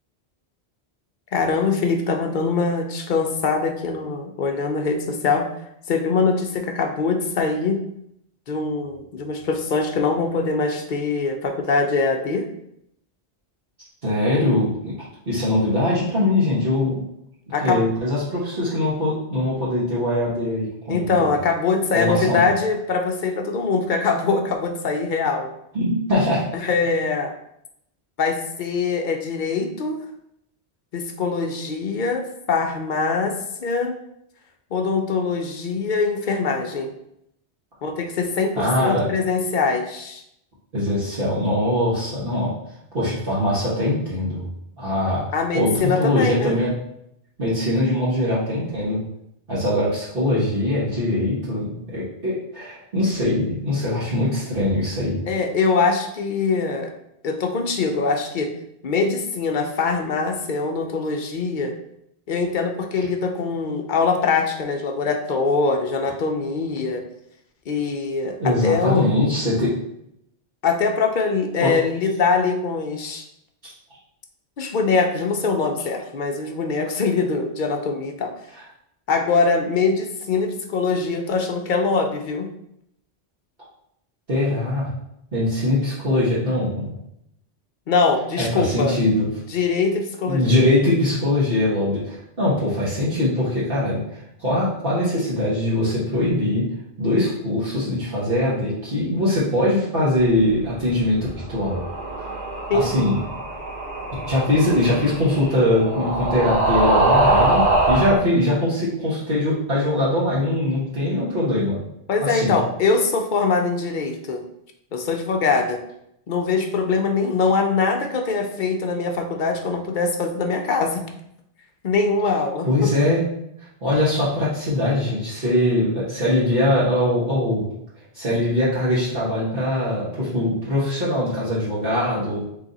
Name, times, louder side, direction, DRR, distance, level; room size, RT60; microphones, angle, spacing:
voice 1, 1.3-5.5 5.9-7.8 8.5-12.4 17.5-17.8 20.9-25.5 26.6-27.3 28.2-30.0 30.9-34.0 34.7-36.9 37.8-40.2 45.3-46.6 55.3-56.9 57.2-58.5 58.8-61.7 62.3-67.0 67.7-69.1 70.6-73.2 74.6-78.3 79.1-82.5 87.9-88.9 89.5-90.6 102.7-102.9 112.1-114.4 114.9-115.8 116.3-121.0 121.8-122.9, left 4 dB, 55° left, 4 dB, 0.7 m, -23 dB
voice 2, 14.0-17.0 17.6-21.3 21.9-22.4 25.7-26.4 38.5-39.1 40.7-42.5 42.9-44.5 44.8-45.2 45.5-46.7 47.4-49.0 49.5-55.2 68.4-69.7 71.6-71.7 73.6-73.7 84.3-84.9 85.3-86.9 88.4-89.3 90.3-96.7 97.0-101.8 102.7-103.2 104.3-111.8 112.2-112.6 122.6-123.2 123.8-127.7 128.1-132.4, left 1 dB, 55° right, -8 dB, 1.4 m, -22 dB
sound 1, 101.5-108.2, right 2 dB, 75° right, 1.4 m, -23 dB
3.7 x 3.2 x 4.0 m, 0.76 s
omnidirectional pair, 1.1 m